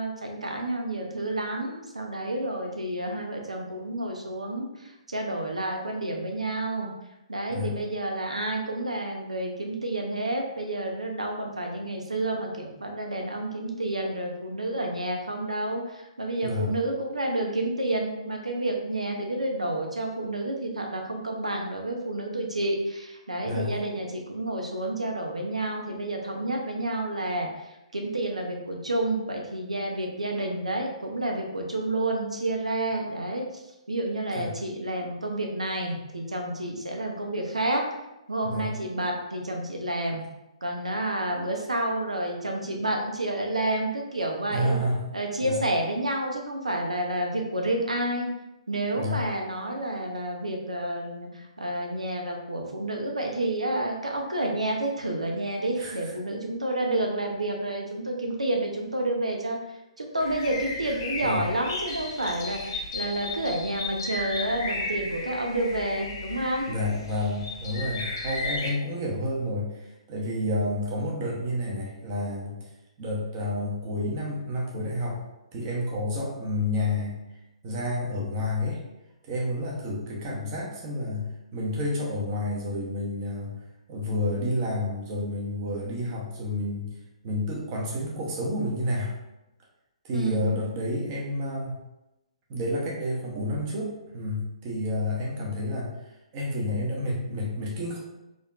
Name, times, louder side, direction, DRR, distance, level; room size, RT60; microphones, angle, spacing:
voice 1, 0.0-7.0 7.3-27.5 27.9-33.6 33.9-37.9 38.3-40.3 40.6-44.8 45.1-48.3 48.7-66.7 90.1-90.6, right 1 dB, 80° right, 2 dB, 0.7 m, -30 dB
voice 2, 16.4-16.8 23.4-23.7 34.3-34.5 38.4-38.7 44.5-45.0 45.4-45.6 48.9-49.2 55.8-55.9 61.2-61.5 66.7-72.6 73.0-75.2 75.5-77.1 77.6-78.8 79.2-81.2 81.5-83.5 83.9-86.9 87.2-89.1 90.0-91.8 92.5-95.9 96.3-98.0, left 1 dB, 35° right, -2 dB, 1.0 m, -30 dB
sound 1, 60.2-68.7, left 3 dB, 40° left, 0.6 m, -34 dB
4.0 x 3.2 x 2.5 m, 0.94 s
figure-of-eight pair, 130°, 3 cm